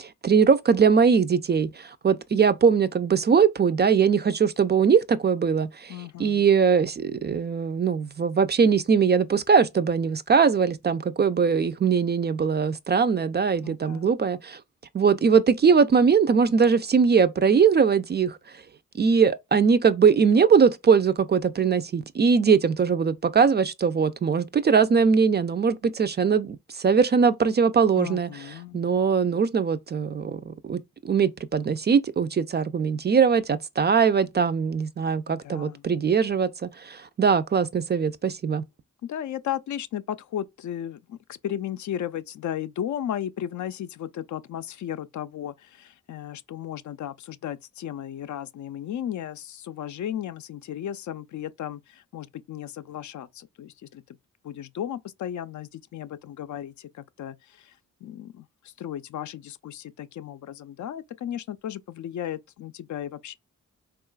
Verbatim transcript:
Тренировка для моих детей. Вот я помню как бы свой путь, да, я не хочу, чтобы у них такое было. Мгм. И, э, с э, ну, в в общении с ними я допускаю, чтобы они высказывались, там, какое бы их мнение не было странное, да, или там Мгм. глупое. Вот, и вот такие вот моменты можно даже в семье проигрывать их, и они как бы и мне будут в пользу какую-то приносить, и детям тоже будут показывать, что вот может быть разное мнение, оно может быть совершенно совершенно противоположное, Мгм. но нужно вот, э, у уметь преподносить, учиться аргументировать, отстаивать там, не знаю, как-то вот Да. придерживаться. Да, классный совет, спасибо. Да, и это отличный подход, э, экспериментировать, да, и дома, и привносить вот эту атмосферу того, э, что можно, да, обсуждать темы и разные мнения с уважением, с интересом, при этом, может быть, не соглашаться. То есть, если ты будешь дома постоянно с детьми об этом говорить и как-то м, строить ваши дискуссии таким образом, да, это, конечно, тоже повлияет на тебя и вообще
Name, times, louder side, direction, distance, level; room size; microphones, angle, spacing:
voice 1, 0.0-5.9 6.2-14.6 14.9-18.4 18.9-28.3 28.7-38.6, right 6 dB, 30° right, 0.4 m, -21 dB
voice 2, 5.9-6.5 13.6-14.1 28.0-28.8 35.3-35.9 39.0-54.0 54.4-57.8 58.0-63.4, left 10 dB, 60° left, 0.4 m, -35 dB
3.7 x 2.4 x 2.2 m
supercardioid pair, 45°, 34 cm